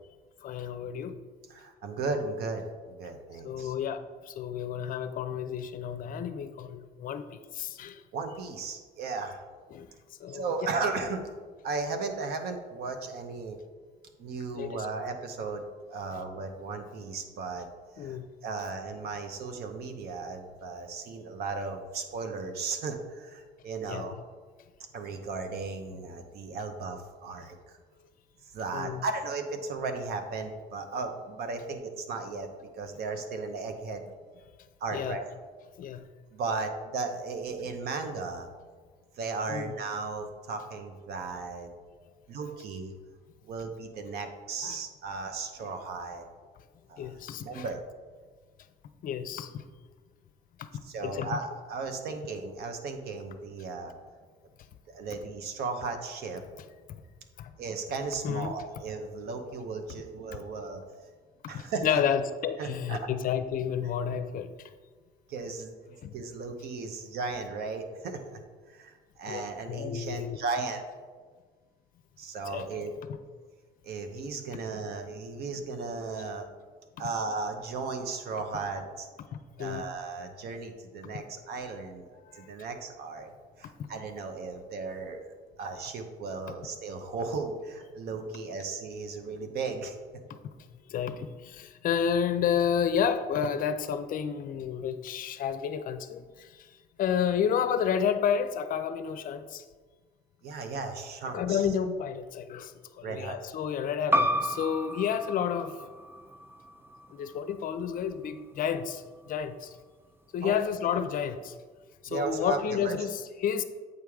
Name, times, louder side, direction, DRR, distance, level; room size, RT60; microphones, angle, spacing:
voice 1, 0.4-1.2 3.4-8.0 9.7-9.9 10.2-10.5 14.5-14.9 18.0-18.3 23.9-24.2 28.7-29.0 34.9-35.2 35.8-36.0 39.5-39.7 44.2-44.3 44.6-44.8 45.6-45.7 47.0-47.6 49.0-49.6 50.7-51.4 56.9-57.0 57.4-57.5 58.2-58.5 61.5-64.6 66.0-66.1 69.3-70.4 72.5-72.6 79.3-79.9 81.1-81.2 82.3-82.5 83.8-83.9 90.9-96.7 97.0-99.6 101.3-102.7 103.0-105.8 107.1-109.8 110.3-111.5 112.0-113.6, left 8 dB, 55° left, 10 dB, 0.5 m, -31 dB
voice 2, 1.5-3.7 8.1-9.4 10.3-11.3 11.6-13.6 14.2-15.6 15.9-17.7 18.0-18.2 18.4-24.1 24.9-27.8 28.5-32.5 32.8-34.1 34.8-35.2 36.3-38.5 39.2-41.7 42.3-42.9 43.5-46.2 46.9-47.8 50.8-53.9 54.9-56.4 57.6-60.8 61.5-62.0 62.6-63.0 65.3-65.8 66.1-68.4 68.7-70.8 72.2-72.9 73.8-76.5 77.0-79.1 79.6-82.0 82.3-83.3 83.6-85.3 85.6-90.0 100.4-101.6 103.0-103.4 110.4-110.6 112.1-113.0, right 4 dB, 70° right, 6 dB, 0.9 m, -35 dB
sound 1, 104.1-109.3, equal, 15° right, 0.3 m, -33 dB
8.2 x 4.9 x 3.5 m, 1.5 s
cardioid pair, 110°, 17 cm